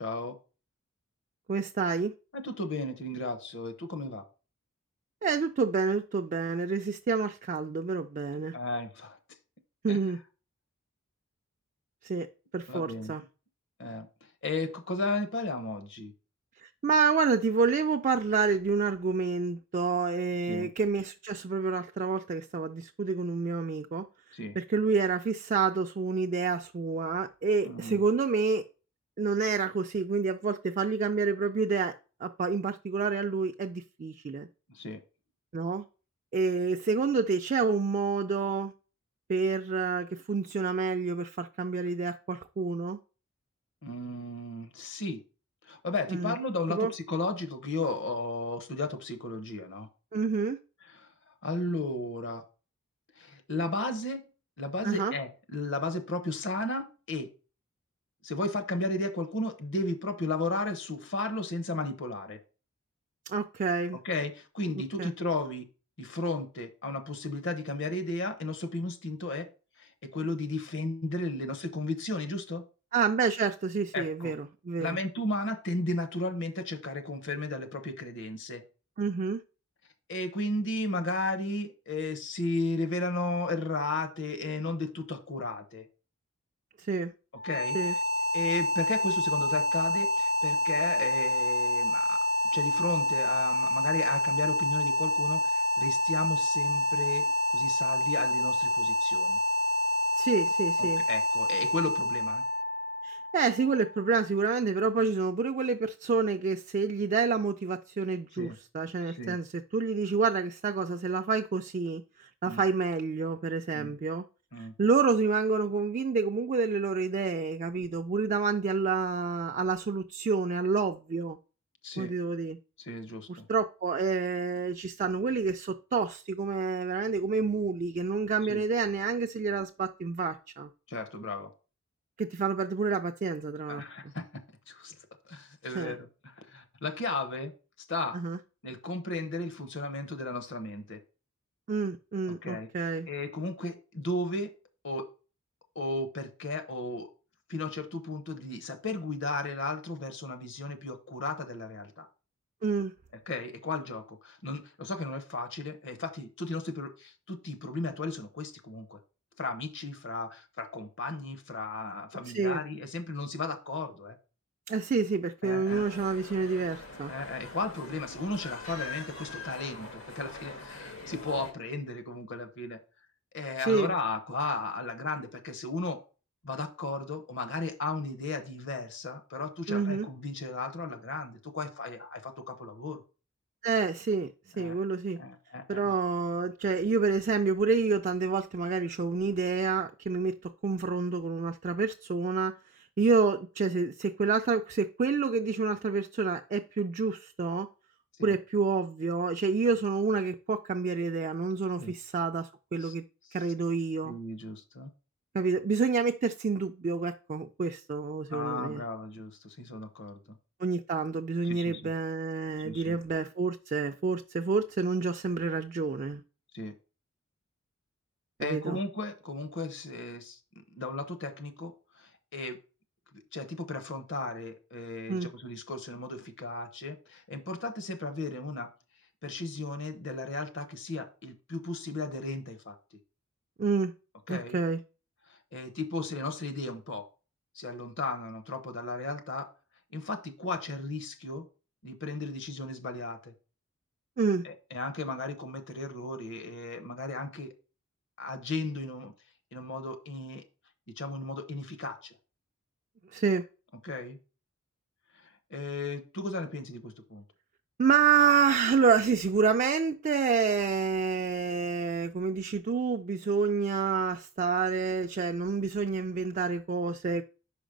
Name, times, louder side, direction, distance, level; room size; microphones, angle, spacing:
voice 1, 0.0-0.4 2.3-4.2 8.5-9.2 9.9-10.0 12.7-13.1 13.8-14.1 14.4-16.1 20.5-20.7 24.3-24.6 27.6-28.0 34.7-35.0 43.8-45.2 45.7-49.9 50.9-51.1 51.4-52.4 53.2-54.2 54.6-57.3 58.2-62.4 64.0-65.7 66.0-69.5 69.8-72.6 73.9-74.3 74.8-78.6 80.1-85.8 87.4-87.8 88.3-92.2 92.5-97.3 97.5-99.4 100.8-102.4 108.4-108.6 109.1-109.4 112.4-112.6 113.7-113.9 114.5-114.7 121.8-122.1 122.8-123.5 128.5-128.6 130.9-131.5 133.7-134.2 134.7-135.0 135.3-137.5 137.9-138.1 138.6-141.0 142.4-142.7 143.1-144.5 144.8-145.1 145.7-147.1 147.5-152.1 153.3-159.0 159.4-164.2 165.4-165.8 167.1-172.8 173.3-176.0 176.4-183.0 184.6-184.8 185.2-185.9 198.2-198.3 201.8-201.9 202.8-202.9 204.0-204.9 208.3-210.2 211.4-211.9 212.6-213.0 216.5-216.7 218.4-220.4 220.7-222.6 223.3-228.7 229.2-232.7 234.3-234.6 235.3-237.0 237.5-239.5 239.9-241.5 241.8-243.3 244.4-247.5 248.2-249.1 249.5-250.4 251.0-252.1 253.8-254.2 255.2-257.2, left 2 dB, 65° left, 1.0 m, -34 dB
voice 2, 1.5-2.1 5.2-8.5 9.8-10.2 12.0-12.3 12.5-13.2 16.6-24.1 24.6-28.6 29.2-31.9 32.2-34.5 35.5-35.8 36.3-38.7 39.3-43.0 46.1-46.3 46.7-46.9 50.1-50.6 54.8-55.1 63.3-64.0 65.0-65.1 72.9-75.0 79.0-79.4 86.9-87.1 87.7-88.0 100.2-101.0 103.0-114.3 114.6-121.4 122.0-122.6 123.3-130.7 132.2-133.8 135.7-135.9 138.1-138.4 141.7-143.1 152.6-152.9 162.1-162.6 164.7-167.1 173.7-173.9 179.7-180.1 183.6-184.3 184.6-185.2 185.7-197.7 198.2-203.0 203.3-204.1 205.3-208.8 210.6-216.2 218.4-218.8 225.1-225.3 233.6-233.9 234.3-234.8 244.2-244.4 253.1-253.4 257.8-267.2, right 5 dB, 40° right, 0.3 m, -28 dB
sound 1, 87.4-104.3, left 1 dB, 60° right, 0.8 m, -27 dB
sound 2, 165.7-171.5, left 3 dB, 85° left, 1.7 m, -43 dB
5.3 x 5.1 x 5.2 m
head